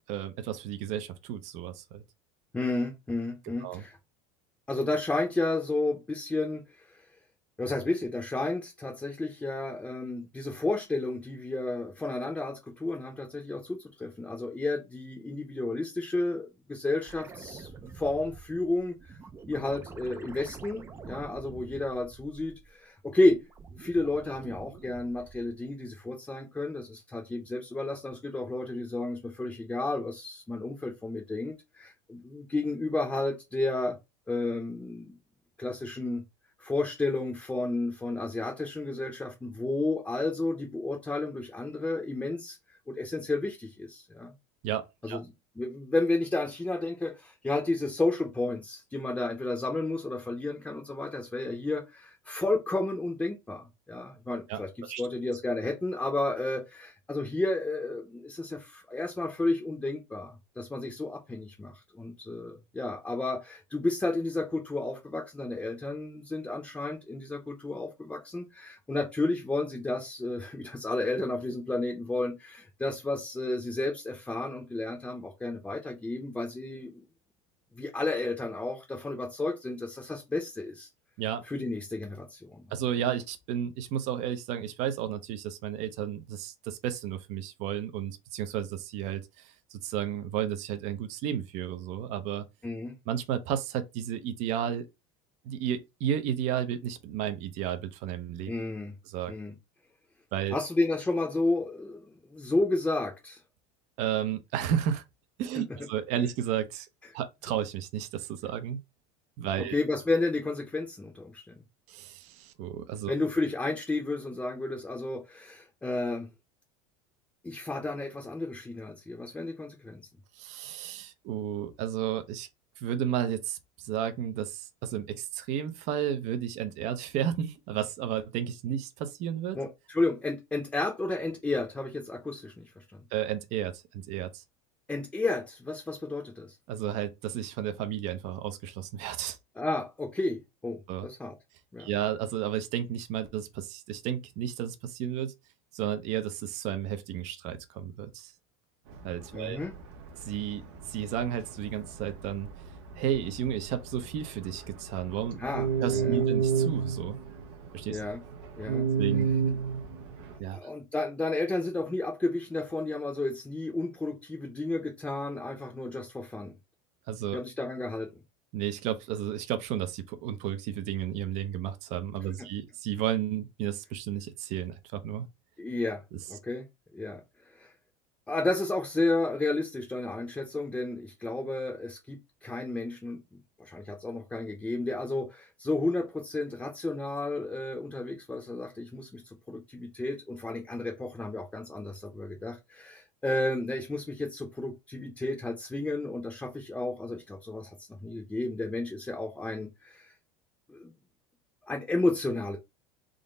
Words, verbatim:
äh, etwas für die Gesellschaft tut, so was halt. Mhm, mhm, mhm. Genau. Also, da scheint ja so bisschen was heißt bisschen? Da scheint tatsächlich ja, ähm, diese Vorstellung, die wir voneinander als Kulturen haben, tatsächlich auch zuzutreffen. Also, eher die individualistische Gesellschaftsform, Führung, hier halt, äh, im Westen, ja, also, wo jeder halt zusieht. Okay, viele Leute haben ja auch gern materielle Dinge, die sie vorzeigen können. Das ist halt jedem selbst überlassen. Aber es gibt auch Leute, die sagen: „Ist mir völlig egal, was mein Umfeld von mir denkt.“ Gegenüber halt der, ähm, klassischen Vorstellung von von asiatischen Gesellschaften, wo also die Beurteilung durch andere immens und essenziell wichtig ist, ja? Ja, Also, ja. w wenn wenn ich da an China denke, ja, halt diese Social Points, die man da entweder sammeln muss oder verlieren kann und so weiter. Das wäre ja hier vollkommen undenkbar, ja? Ich meine, Ja, vielleicht das gibt's Leute, die das stimmt. gerne hätten, aber, äh, also, hier, äh, ist das ja v erst mal völlig undenkbar, dass man sich so abhängig macht und, äh, ja, aber du bist halt in dieser Kultur aufgewachsen, deine Eltern sind anscheinend in dieser Kultur aufgewachsen und natürlich wollen sie das, äh, wie das alle Eltern auf diesem Planeten wollen, das, was, äh, sie selbst erfahren und gelernt haben, auch gerne weitergeben, weil sie, wie alle Eltern auch, davon überzeugt sind, dass das das Beste ist Ja. für die nächste Generation, Also, ja, ne? ich bin ich muss auch ehrlich sagen, ich weiß auch natürlich, dass meine Eltern das das Beste nur für mich wollen und beziehungsweise, dass sie halt sozusagen wollen, dass ich halt ein gutes Leben führe so. Aber Mhm. manchmal passt halt diese Ideal die ihr ihr Idealbild nicht mit meinem Idealbild von einem Leben Mhm, sozusagen. mhm. Weil Hast du denen das schon mal so äh, so gesagt? Ähm, also, ehrlich gesagt, ha traue ich mich nicht, das zu sagen, weil Okay, was wären denn die Konsequenzen unter Umständen? Oh, also Wenn du für dich einstehen würdest und sagen würdest: „Also, äh“ „ich fahre da 'ne etwas andere Schiene als ihr.“ Was wären die Konsequenzen? Oh, also, ich würde mal jetzt sagen, dass also, im Extremfall würde ich enterbt werden, was aber, denke ich, nicht passieren wird. Oh, Entschuldigung, ent enterbt oder entehrt? Habe ich jetzt akustisch nicht verstanden. Äh, entehrt, entehrt. Entehrt? Was was bedeutet das? Also, halt, dass ich von der Familie einfach ausgeschlossen werde. Ah, okay. Oh, Äh, das ist hart, ja. ja, also, aber ich denke nicht mal, dass es passi ich denke nicht, dass es passieren wird, sondern eher, dass es zu einem heftigen Streit kommen wird. Halt, weil Mhm. sie sie sagen halt so die ganze Zeit dann: „Hey, ich Junge, ich habe so viel für dich getan. Warum Ah. hörst du mir denn nicht zu?“ So, verstehst Ja, ja. du? Deswegen ja. Und dei deine Eltern sind auch nie abgewichen davon, die haben also jetzt nie unproduktive Dinge getan, einfach nur just for fun. Die Also haben sich daran gehalten. Ne, ich glaube also, ich glaube schon, dass sie po unproduktive Dinge in ihrem Leben gemacht haben, aber sie sie wollen mir das bestimmt nicht erzählen, einfach nur. Ja, Das okay, ja. Ah, das ist auch sehr realistisch, deine Einschätzung, denn ich glaube, es gibt keinen Menschen wahrscheinlich hat's auch noch keinen gegeben, der also so hundert Prozent rational, äh, unterwegs war, dass er sagte: „Ich muss mich zur Produktivität“ und vor allen Dingen andere Epochen haben ja auch ganz anders darüber gedacht. Ähm, ne, „ich muss mich jetzt zur Produktivität halt zwingen und das schaffe ich auch.“ Also, ich glaube, so was hat's noch nie gegeben. Der Mensch ist ja auch ein äh, ein emotionale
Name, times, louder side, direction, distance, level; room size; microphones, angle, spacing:
voice 1, 0.1-2.0 3.6-3.8 44.6-45.2 54.5-54.6 54.9-55.1 81.2-81.4 82.7-92.5 93.1-94.9 95.4-98.5 99.1-99.3 100.3-100.6 104.0-105.0 105.4-106.9 107.1-108.8 109.4-109.7 111.9-113.1 120.4-122.5 122.8-129.6 133.1-134.4 136.7-139.4 140.9-141.1 141.8-145.3 145.7-148.3 149.0-149.6 150.2-150.6 150.9-152.5 153.0-155.4 155.8-157.2 157.7-158.0 159.0-159.3 160.4-160.6 167.1-167.4 168.5-175.3, right 10 dB, 55° right, 0.6 m, -32 dB
voice 2, 2.5-4.0 4.7-6.6 6.9-7.0 7.6-17.7 17.9-19.1 19.5-23.4 23.7-34.0 34.3-35.1 35.6-36.2 36.6-42.6 42.9-44.3 45.0-45.2 45.6-54.7 55.0-77.0 77.7-80.9 81.4-82.7 92.6-93.0 98.5-98.9 99.3-99.5 100.5-103.4 105.6-105.7 109.6-111.5 113.1-116.3 117.4-120.0 129.5-133.0 134.9-136.6 139.6-141.3 141.7-141.9 149.3-149.7 155.4-156.2 157.9-158.2 158.6-158.8 160.5-166.5 167.3-168.1 172.4-172.5 175.6-176.0 176.3-176.7 176.9-177.2 177.5-177.7 178.3-183.2 183.6-189.2 189.5-200.1 200.7-200.9 201.7-202.6, left 2 dB, 10° left, 0.7 m, -32 dB
sound 1, 17.0-22.8 23.1-25.7 28.1-28.2, right 5 dB, 20° right, 0.4 m, -47 dB
sound 2, 148.9-160.4, right 6 dB, 80° right, 0.9 m, -32 dB
3.7 x 2.1 x 3.7 m
supercardioid pair, 140°, 14 cm